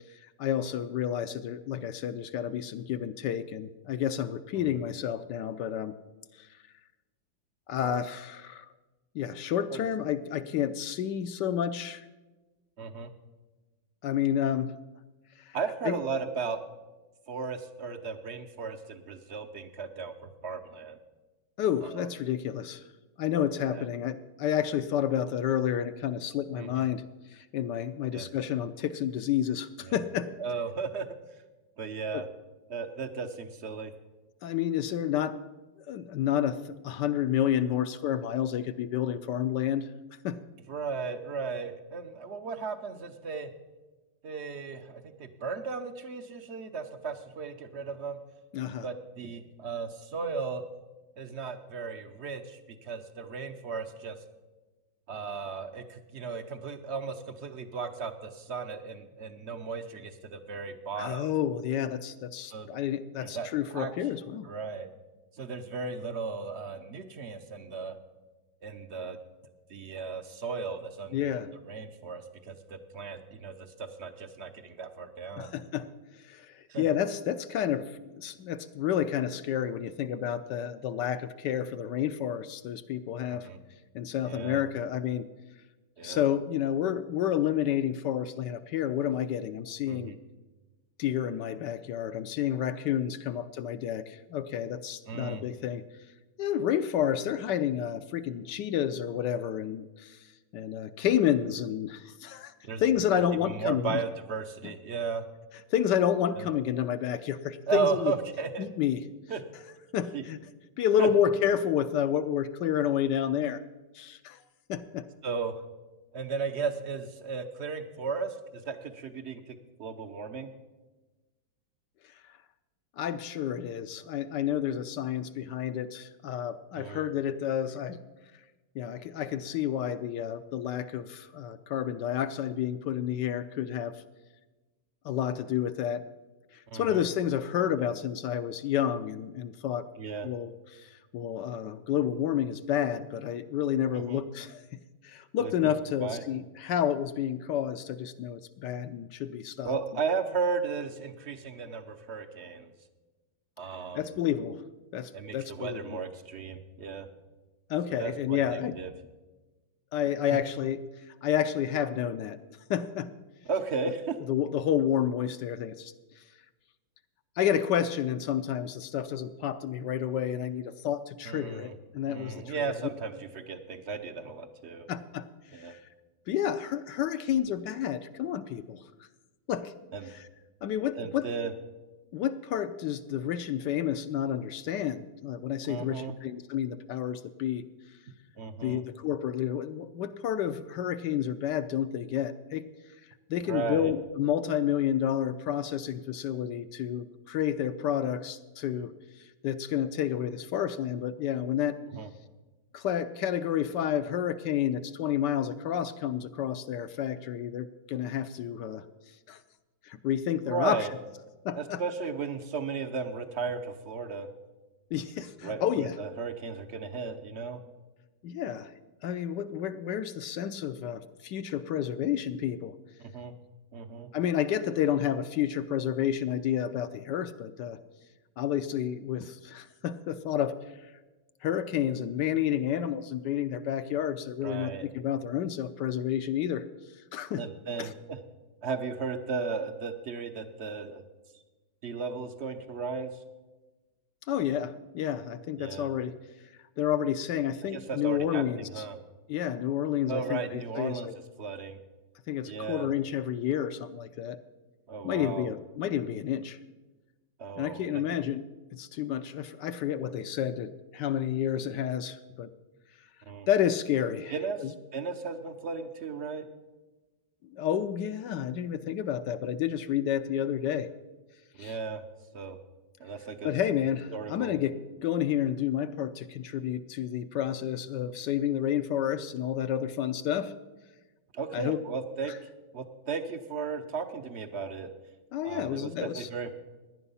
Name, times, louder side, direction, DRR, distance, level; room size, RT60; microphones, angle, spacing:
voice 1, 0.4-5.9 6.4-6.5 7.7-8.7 9.1-12.0 14.0-14.7 15.5-15.6 15.8-16.0 21.6-22.8 23.2-27.0 27.3-30.3 32.1-32.2 34.4-35.4 35.9-39.9 40.2-40.4 48.5-48.9 61.0-64.5 71.1-71.5 75.4-75.9 76.3-83.5 83.9-85.3 86.0-90.1 91.0-95.8 96.4-100.2 100.5-102.5 102.8-104.0 104.6-104.7 105.7-108.1 108.6-109.0 109.9-110.4 110.8-113.6 113.9-114.4 114.7-115.1 123.0-128.0 128.7-133.9 135.0-136.0 136.5-139.9 140.2-144.6 145.0-149.8 153.9-154.6 154.9-156.0 157.7-158.8 159.9-160.8 161.2-162.4 162.7-163.1 164.3-165.9 167.4-172.8 174.9-175.3 175.5-175.8 176.3-178.8 179.5-179.7 180.1-180.2 180.6-181.3 182.1-187.6 188.6-192.6 193.3-198.9 199.2-201.8 202.7-208.8 209.3-209.4 209.8-210.9 211.4-211.8 214.9-215.9 218.2-218.7 219.0-222.7 224.1-227.8 228.4-230.5 231.4-236.6 237.1-237.4 237.8-237.9 244.3-246.1 246.8-248.8 249.3-251.1 252.3-254.4 255.0-256.6 257.6-258.4 258.7-262.5 263.5-264.3 264.6-264.7 267.5-270.9 271.6-271.8 273.4-280.5 281.5-281.8 285.3-286.3, left 10 dB, 70° left, 11 dB, 1.1 m, -30 dB
voice 2, 12.8-13.1 15.5-16.6 17.3-21.0 21.9-22.1 23.7-23.9 26.6-26.8 28.1-28.3 29.8-30.0 30.4-31.1 31.8-32.3 32.7-33.9 40.7-43.5 44.2-48.2 48.8-50.6 51.2-54.2 55.1-61.3 62.5-62.7 63.2-63.9 64.4-64.9 65.4-68.0 68.6-69.2 69.7-71.4 71.7-75.5 76.7-76.8 83.3-83.6 84.2-84.6 86.0-86.2 89.9-90.2 95.1-95.5 102.6-102.8 103.1-105.2 106.3-106.5 107.7-108.6 109.3-109.4 110.1-110.2 111.0-111.1 115.2-115.6 116.1-120.5 126.8-127.1 136.7-137.0 140.0-140.3 144.1-144.2 145.4-145.7 146.0-146.2 149.6-152.7 153.6-154.0 155.1-157.1 158.0-158.9 160.3-160.4 163.5-164.2 171.3-171.7 172.1-174.9 175.5-175.7 179.9-180.1 180.9-181.5 185.7-186.2 188.4-188.8 193.5-193.9 201.9-202.1 210.5-210.9 211.6-214.3 215.4-217.6 223.0-223.3 223.7-224.1 234.4-234.9 237.3-238.2 238.6-241.0 241.8-243.2 245.6-245.9 247.7-249.0 250.1-251.1 251.4-251.8 252.4-252.9 254.9-255.5 257.4-258.0 263.3-263.5 264.3-266.5 271.6-272.0 272.3-272.6 273.0-273.5 274.1-274.6 281.3-282.3 282.7-284.9 285.4-286.5, right 5 dB, 55° right, 9 dB, 0.8 m, -35 dB
17.0 x 10.5 x 5.6 m, 1.2 s
omnidirectional pair, 2.1 m